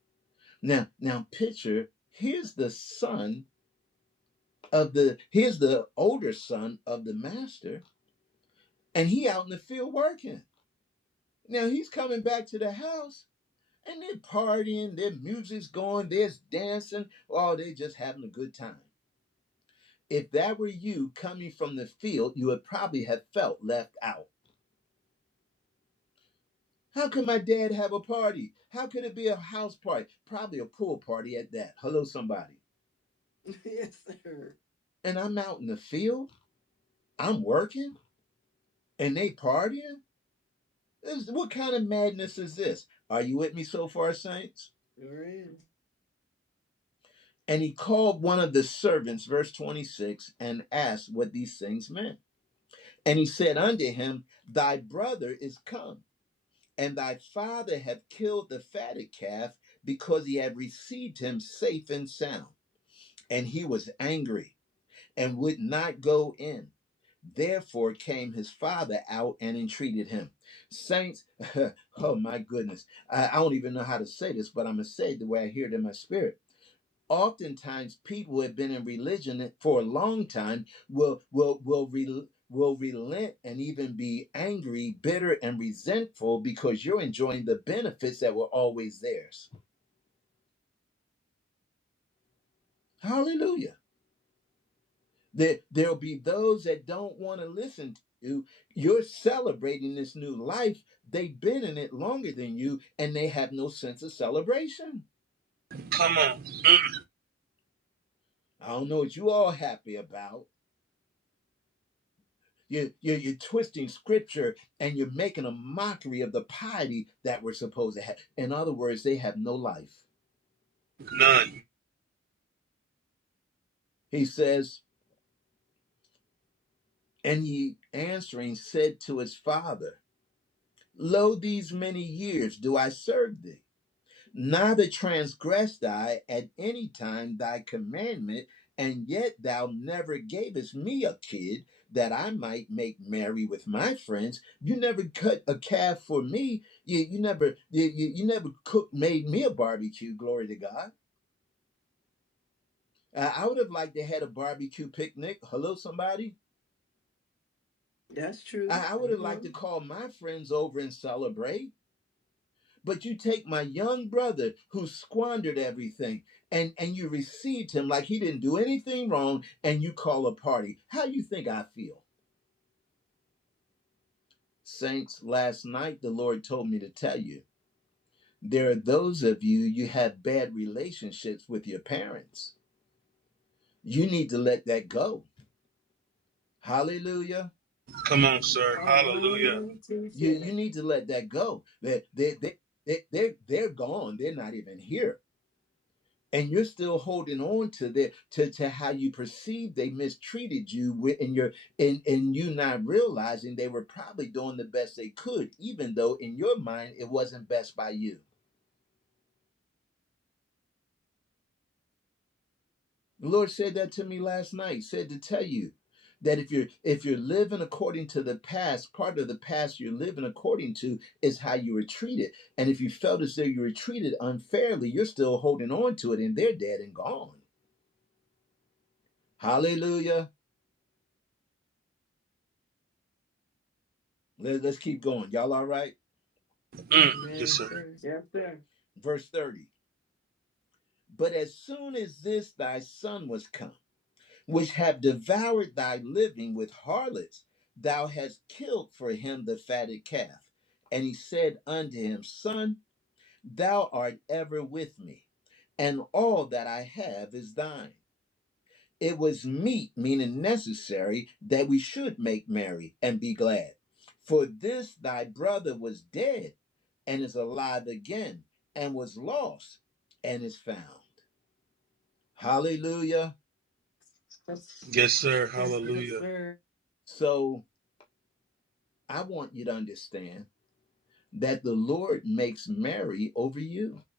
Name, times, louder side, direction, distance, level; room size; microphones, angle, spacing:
voice 1, 0.4-1.9 2.1-3.4 4.7-7.8 8.9-10.4 11.5-13.2 13.9-18.8 20.1-24.2 26.9-32.5 35.0-36.3 37.2-38.0 39.0-40.0 41.0-42.8 43.1-44.7 47.5-52.1 52.7-54.2 54.5-56.0 56.8-59.5 59.8-62.5 62.9-64.5 64.9-66.7 67.4-76.3 76.6-76.7 77.1-89.5 93.0-93.7 95.3-97.9 98.2-98.4 98.8-100.8 101.1-105.0 108.6-110.4 112.7-114.5 114.8-119.9 124.1-124.8 127.2-129.9 131.0-133.6 134.1-141.6 141.9-150.9 153.1-156.3 158.7-161.7 162.8-166.2 166.5-172.0 174.7-177.4 178.4-182.5 183.8-185.2 186.6-187.5 190.2-192.5 192.9-195.1 196.3-208.2 213.2-215.7 216.2-227.3 229.4-230.3 234.4-235.9 239.0-239.6 241.2-243.7 244.3-247.4 247.8-250.4 250.9-252.8 253.4-255.2 255.8-257.9 259.0-263.7 264.3-266.5 267.1-268.4 268.8-269.8 270.2-271.0 272.4-273.3 277.1-277.6 279.1-280.4 281.3-284.0, left 3 dB, 30° left, 0.3 m, -30 dB
voice 2, 33.4-34.5 45.0-45.6 158.1-159.5 188.4-190.5 237.1-238.6 274.5-274.9 275.6-276.6, left 3 dB, 70° left, 1.1 m, -37 dB
voice 3, 105.7-107.0 121.0-121.6 187.9-189.6 236.7-237.8 274.9-276.2, right 7 dB, 55° right, 0.4 m, -24 dB
3.3 x 2.0 x 3.8 m
head